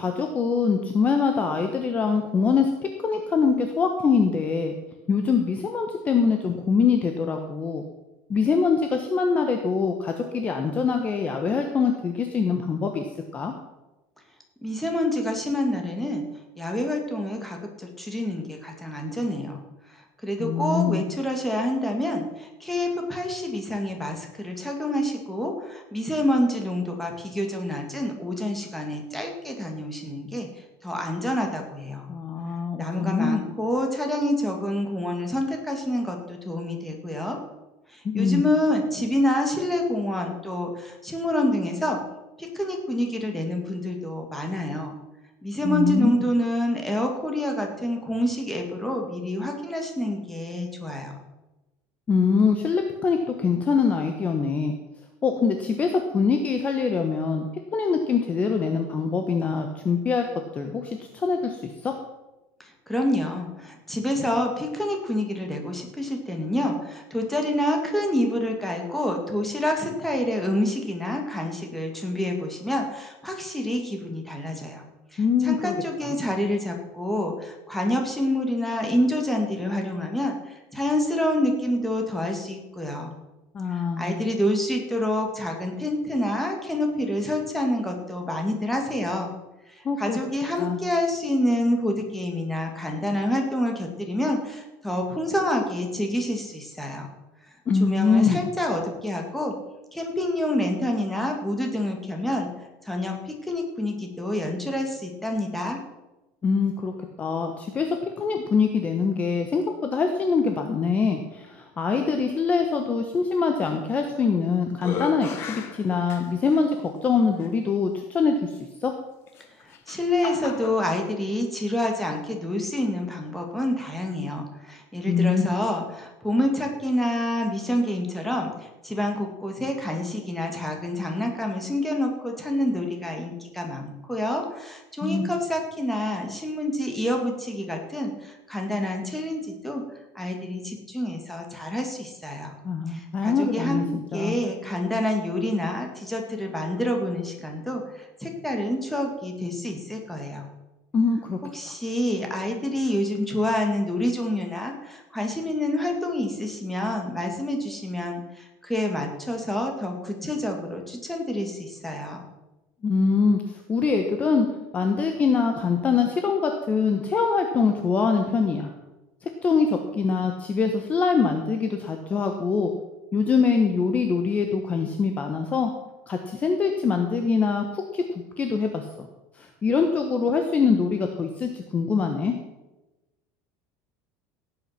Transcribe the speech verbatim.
가족은 주말마다 아이들이랑 공원에서 피크닉하는 게 소확행인데 요즘 미세먼지 때문에 좀 고민이 되더라고. 미세먼지가 심한 날에도 가족끼리 안전하게 야외 활동을 즐길 수 있는 방법이 있을까? 미세먼지가 심한 날에는 야외 활동을 가급적 줄이는 게 가장 안전해요. 그래도 꼭 음, 외출하셔야 한다면 케이에프 팔십 이상의 마스크를 착용하시고 미세먼지 농도가 비교적 낮은 오전 시간에 짧게 다녀오시는 게 더 안전하다고 해요. 아, 나무가 오전에? 많고 차량이 적은 공원을 선택하시는 것도 도움이 되고요. 음, 요즘은 집이나 실내 공원 또 식물원 등에서 피크닉 분위기를 내는 분들도 많아요. 미세먼지 음. 농도는 에어코리아 같은 공식 앱으로 미리 확인하시는 게 좋아요. 음, 실내 피크닉도 괜찮은 아이디어네. 어, 근데 집에서 분위기 살리려면 피크닉 느낌 제대로 내는 방법이나 준비할 것들 혹시 추천해 줄 수 있어? 그럼요. 집에서 피크닉 분위기를 내고 싶으실 때는요, 돗자리나 큰 이불을 깔고 도시락 스타일의 음식이나 간식을 준비해 보시면 확실히 기분이 달라져요. 음, 창가 쪽에 그러겠다. 자리를 잡고 관엽식물이나 인조잔디를 활용하면 자연스러운 느낌도 더할 수 있고요. 아. 아이들이 놀 수 있도록 작은 텐트나 캐노피를 설치하는 것도 많이들 하세요. 어 그거 가족이 좋겠다. 함께 할 수 있는 보드게임이나 간단한 활동을 곁들이면 더 풍성하게 즐기실 수 있어요. 조명을 음. 살짝 어둡게 하고 캠핑용 랜턴이나 무드 등을 켜면 저녁 피크닉 분위기도 연출할 수 있답니다. 음 그렇겠다. 집에서 피크닉 분위기 내는 게 생각보다 할 수 있는 게 많네. 아이들이 실내에서도 심심하지 않게 할 수 있는 간단한 액티비티나 미세먼지 걱정 없는 놀이도 추천해 줄 수 있어? 실내에서도 아이들이 지루하지 않게 놀 수 있는 방법은 다양해요. 예를 음. 들어서 보물찾기나 미션 게임처럼 집안 곳곳에 간식이나 작은 장난감을 숨겨놓고 찾는 놀이가 인기가 많고요. 음. 종이컵 쌓기나 신문지 이어붙이기 같은 간단한 챌린지도 아이들이 집중해서 잘 할 수 있어요. 아 다양하게 가족이 많네 진짜. 함께 간단한 요리나 디저트를 만들어 보는 시간도 색다른 추억이 될 수 있을 거예요. 음 그렇겠다. 혹시 아이들이 요즘 좋아하는 놀이 종류나 관심 있는 활동이 있으시면 말씀해 주시면 그에 맞춰서 더 구체적으로 추천드릴 수 있어요. 음, 우리 애들은 만들기나 간단한 실험 같은 체험 활동을 좋아하는 편이야. 색종이 접기나 집에서 슬라임 만들기도 자주 하고, 요즘엔 요리 놀이에도 관심이 많아서 같이 샌드위치 만들기나 쿠키 굽기도 해봤어. 이런 쪽으로 할 수 있는 놀이가 더 있을지 궁금하네.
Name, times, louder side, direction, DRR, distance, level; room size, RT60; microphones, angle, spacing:
voice 1, 0.0-4.8 5.1-7.8 8.3-13.1 13.3-13.5 20.4-21.0 32.1-33.4 38.0-38.4 45.6-46.1 52.1-54.7 55.2-57.5 57.7-61.9 75.2-75.7 76.0-76.1 83.5-84.3 89.8-90.2 90.6-90.8 97.7-98.5 106.4-106.9 107.2-118.9 125.1-125.5 135.0-135.3 142.6-144.4 150.9-151.4 151.7-151.8 162.8-164.5 164.7-168.7 169.2-172.7 173.1-175.7 176.1-178.0 178.4-178.8 179.4-182.3, left 5 dB, 25° left, 5 dB, 1.2 m, -24 dB
voice 2, 14.6-16.3 16.6-19.6 20.2-30.5 30.8-32.1 32.7-37.4 38.1-42.0 42.4-44.9 45.4-51.1 62.9-74.8 75.1-83.1 83.7-89.3 89.7-97.1 97.8-99.6 99.9-102.5 102.8-105.8 119.9-139.8 140.2-142.5 142.9-143.9 144.1-150.4 151.5-162.2, left 1 dB, 5° left, 2 dB, 2.2 m, -27 dB
sound 1, 113.9-114.4 114.8-116.6 117.4-117.5 119.3-121.0, left 7 dB, 40° left, 1.3 m, -36 dB
17.0 x 9.2 x 5.9 m, 1.0 s
cardioid pair, 160°, 6 cm